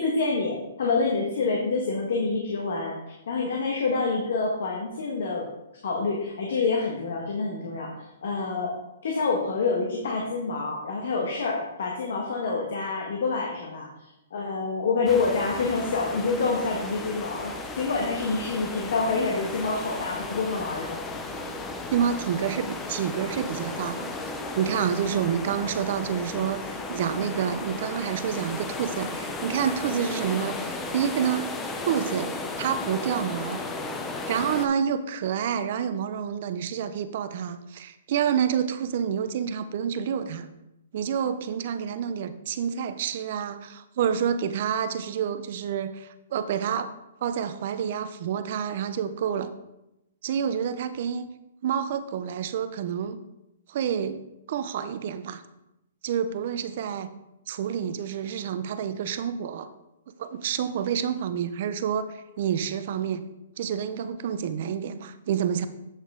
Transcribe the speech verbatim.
就见你，他闻了你的气味，他就喜欢跟你一直玩。然后你刚才说到一个环境的考虑，哎，这个也很重要，真的很重要。呃，之前我朋友有一只大金毛，然后他有事儿，把金毛放在我家一个晚上吧。呃，我感觉我家非常小，一个都不太能住好。尽管它是迪士尼，到半夜的金毛好大，多好玩。金毛体格是体格是比较大的。你看啊，就是我们刚刚说到，就是说讲那个，你刚刚还说讲一个兔子，你看兔子是什么呢？第一个呢，兔子它不掉毛，然后呢又可爱，然后又毛茸茸的，你睡觉可以抱它。第二呢，这个兔子你又经常不用去遛它，你就平常给它弄点青菜吃啊，或者说给它就是就就是呃把它抱在怀里呀、抚摸它，然后就够了。所以我觉得它跟猫和狗来说可能会更好一点吧，就是不论是在处理就是日常它的一个生活生活卫生方面，还是说饮食方面，就觉得应该会更简单一点吧？你怎么想？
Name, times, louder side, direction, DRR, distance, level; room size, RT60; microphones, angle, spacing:
voice 1, 0.0-3.0 3.3-5.5 5.8-7.9 8.2-13.9 14.3-21.0, left 4 dB, 65° left, -1 dB, 1.4 m, -27 dB
sound 1, 15.1-34.7, left 3 dB, 10° left, 0.6 m, -35 dB
voice 2, 21.9-24.1 24.5-31.6 31.8-32.3 32.6-33.6 34.3-40.5 40.9-46.9 47.2-49.5 50.2-51.3 51.6-53.2 53.7-54.2 54.5-55.4 56.0-57.1 57.5-59.7 60.2-63.2 63.6-65.7, right 8 dB, 45° right, 12 dB, 0.5 m, -28 dB
8.1 x 5.3 x 3.7 m, 0.90 s
hypercardioid pair, 160°, 0 cm